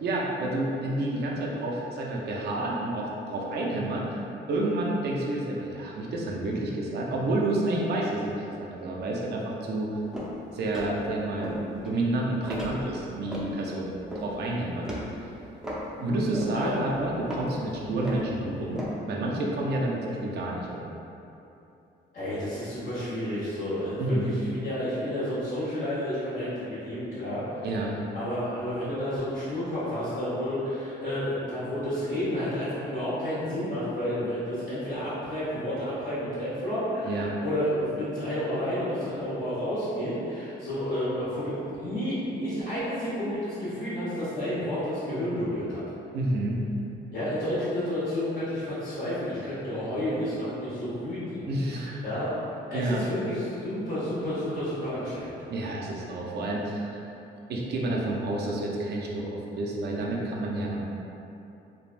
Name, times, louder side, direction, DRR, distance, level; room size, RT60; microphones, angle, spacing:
voice 1, 0.0-4.0 4.5-10.0 10.5-11.6 11.8-13.9 14.2-14.9 16.0-18.8 19.1-20.9 24.0-24.3 27.6-27.9 37.0-37.3 46.1-46.6 51.5-51.9 52.7-53.0 55.5-57.0 57.5-60.8, right 2 dB, 55° right, -3 dB, 0.5 m, -29 dB
sound 1, 10.1-10.4 10.7-11.0 11.4-12.0 12.5-13.5 14.0-14.4 14.8-15.1 15.6-15.9 16.3-16.6 16.9-18.3 18.7-18.9, equal, 5° right, 0.5 m, -36 dB
voice 2, 22.1-27.6 28.1-45.8 47.1-52.3 52.7-55.3, equal, 40° left, -15 dB, 1.2 m, -31 dB
3.3 x 2.2 x 2.5 m, 2.8 s
cardioid pair, 90°, 20 cm